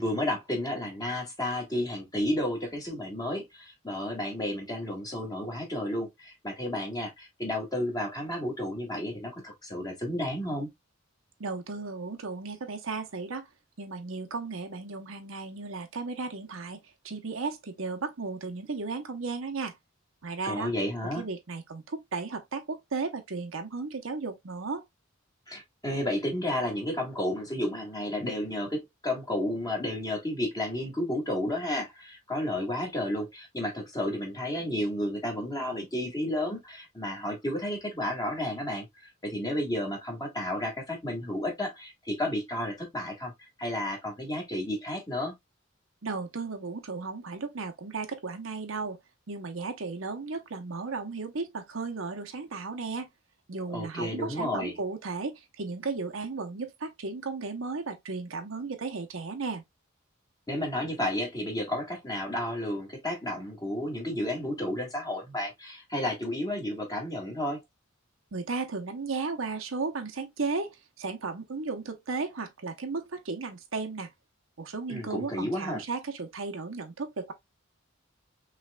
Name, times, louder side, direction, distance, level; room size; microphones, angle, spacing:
voice 1, 0.0-10.7 20.4-21.2 25.5-45.3 53.7-54.8 60.5-67.6 74.9-75.8, left 1 dB, 20° left, 1.6 m, -32 dB
voice 2, 11.4-13.5 13.8-16.8 17.0-19.7 20.2-20.7 21.2-24.8 46.0-49.0 49.3-53.1 53.5-59.6 68.3-74.1 74.6-77.3, right 4 dB, 85° right, 0.9 m, -35 dB
5.7 x 3.1 x 2.3 m
head